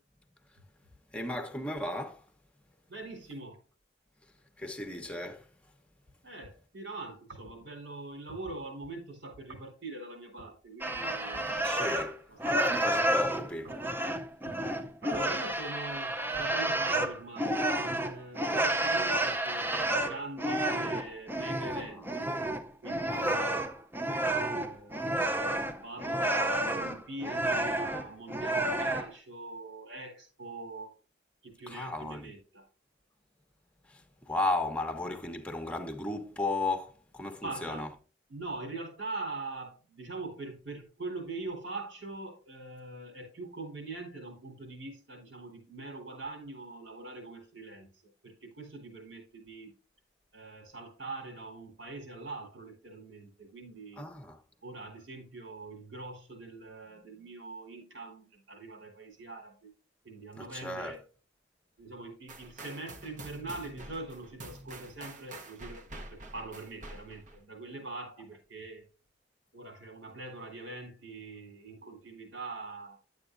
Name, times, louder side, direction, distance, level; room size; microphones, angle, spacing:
voice 1, 1.1-2.2 4.6-5.5 11.5-13.7 21.7-22.1 23.1-23.8 31.7-32.3 33.8-37.9 54.0-54.4 60.4-61.0, left 2 dB, 5° left, 1.0 m, -35 dB
voice 2, 2.9-3.6 6.2-11.6 12.3-12.8 15.0-22.3 22.8-23.5 24.4-25.2 25.5-30.9 31.4-32.6 37.4-37.9 38.3-49.7 50.3-54.0 54.6-59.7 60.0-61.0 61.8-68.9 69.5-73.0, right 3 dB, 75° right, 3.6 m, -43 dB
sound 1, 10.8-12.1 12.4-29.1, right 1 dB, 10° right, 0.5 m, -30 dB
sound 2, 62.3-67.4, right 2 dB, 40° right, 0.9 m, -47 dB
10.5 x 8.0 x 2.5 m
head